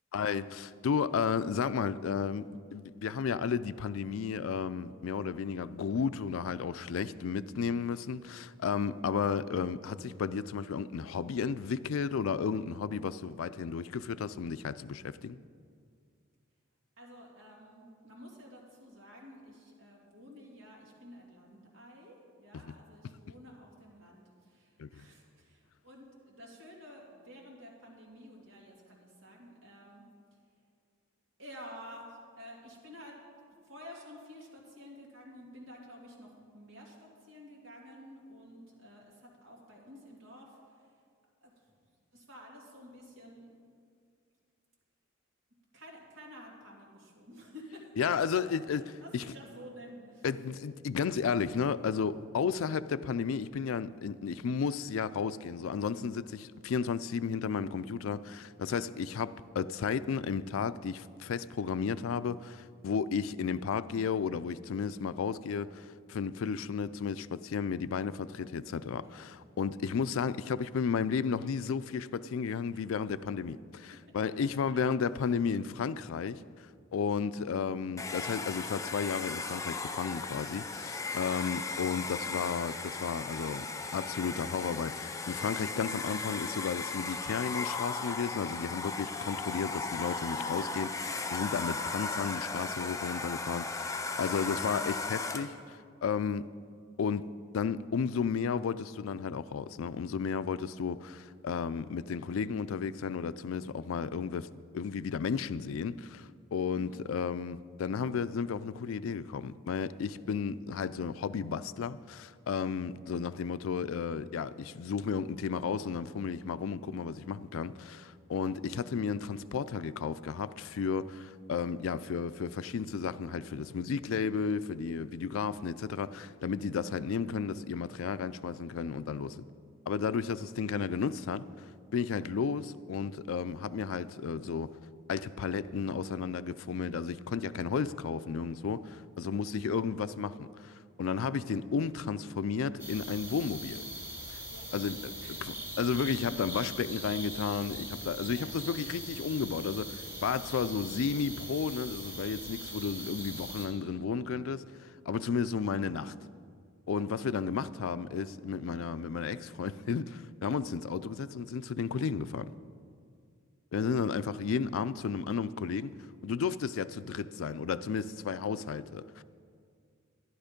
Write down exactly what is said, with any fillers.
Hi, du, äh, sag mal, ähm, wir haben ja alle die Pandemie ähm, mehr oder weniger gut oder halt auch schlecht mitnehmen müssen. Ähm, aber ähm, hat sich bei dir zum Beispiel irgendein Hobby entwickelt oder irgendein Hobby, was du weiterhin durchgeführt hast, um dich halt zu beschäftigen? Also, ähm, man muss ja dazu sagen, ich äh, wohne ja, ich bin ein Landei, ja, also ich wohne auf dem Land. Und das Schöne während der Pandemie, und ja, jetzt kann ich sagen, ähm, ja, äh, ich bin halt vorher schon viel spazieren gegangen und bin da, glaube ich, noch mehr spazieren gegangen. Und äh, es hat auch bei uns im Dorf, äh, es war alles so ein bisschen, keiner, keiner hat Panne geschoben. Ja, also äh, äh, Lass mich ich, das so nennen. Äh, ganz ehrlich, ne? Also außerhalb der Pandemie, ich bin ja, in- ich muss ja rausgehen. So, ansonsten sitze ich vierundzwanzig sieben hinter meinem Computer. Das heißt, ich habe äh, Zeiten im Tag, die ich fest programmiert habe, wo ich in den Park gehe oder wo ich zumindest mal rausgehe, für eine Viertelstunde zumindest spazieren, mir die Beine vertrete et cetera. Und ich muss sagen, ich glaube, ich bin in meinem Leben noch nie so viel spazieren gegangen wie während der Pandemie. Weil ich war während der Pandemie in Frankreich. Und ähm, das heißt, also ich war zwei Jahre in Frankreich gefangen quasi. Ähm, und das war, das war also absoluter Horror, weil in Frankreich ganz am Anfang ist sogar das Militär in den Straßen gewesen. Also die haben wirklich kontrolliert, dass die Leute nicht rausgehen. Die sind dann mit Panzern die Straße hoch und runter gefahren. Also das war echt heftig. Ähm, und dann umso mehr wolltest du dann halt auch raus. Ne? Umso mehr wolltest du ähm, mit den Kollegen unterwegs sein oder zumindest auch mal irgendwie, irgendwie wieder Menschen sehen. Und ähm, dann haben wir, sind wir auf eine coole Idee gekommen, weil ich bin halt so ein Hobbybastler, ähm, so nach dem Motto, äh, ja, ich suche mir irgendein Thema raus und dann fummel ich mal rum und gucke mal, was ich machen kann. Und ich hatte mir einen Transporter gekauft gehabt für, ähm, ja, für, für verschiedenste Sachen, halt für das Musiklabel, für die Videografen et cetera, damit die das halt nehmen können, dass sie ihr Material reinschmeißen können und dann los sind. Aber dadurch, dass das Ding keiner genutzt hat, bin ich halt los und ähm, habe mir halt äh, so alte Paletten auseinandergefummelt. Also ich konnte ja kein Holz kaufen nirgendwo, also musste ich irgendwas machen. Und dann habe ich den umtransformiert in ein Wohnmobil. Also, äh, also wirklich, ich habe da ein Waschbecken reingetan. Ich habe da, also ich habe das wirklich richtig umgebaut. Also war zwar so semi-pro, ne, das war jetzt nichts, wo du irgendwie wochenlang drin wohnen könntest, aber zumindest so mal eine Nacht. Und was wir dann gemacht haben, ist mit meiner, mit meiner Ex-Freundin, wir haben uns ins Auto gesetzt und sind zu den Kollegen gefahren. Wir sind dann einfach jeden Abend zu einem anderen Kollegen und du durftest ja zu dritt sein oder zumindest zwei Haushalte.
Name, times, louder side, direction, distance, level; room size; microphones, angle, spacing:
voice 1, 0.1-15.4 22.7-22.8 24.8-25.1 48.0-49.2 50.2-76.4 76.9-83.7 83.9-96.5 97.0-129.4 129.9-131.5 131.9-134.7 135.1-140.7 141.0-143.8 144.3-144.4 144.7-145.1 145.4-156.1 156.9-162.5 163.7-165.9 166.2-169.2, left 6 dB, 80° left, 0.4 m, -33 dB
voice 2, 17.0-30.0 31.4-33.2 33.6-40.9 41.4-41.5 42.1-43.5 45.7-48.4 48.7-50.3 69.0-69.2 72.7-72.8 75.2-75.3 82.1-82.4 90.3-90.6 106.7-107.0 144.5-145.5 145.7-145.8 148.3-148.5, equal, 80° right, 2.8 m, -51 dB
Domestic sounds home sounds, 78.0-95.6, left 3 dB, 15° left, 0.5 m, -36 dB
sound 1, 142.8-153.7, equal, 10° right, 2.0 m, -41 dB
12.5 x 11.5 x 5.1 m
head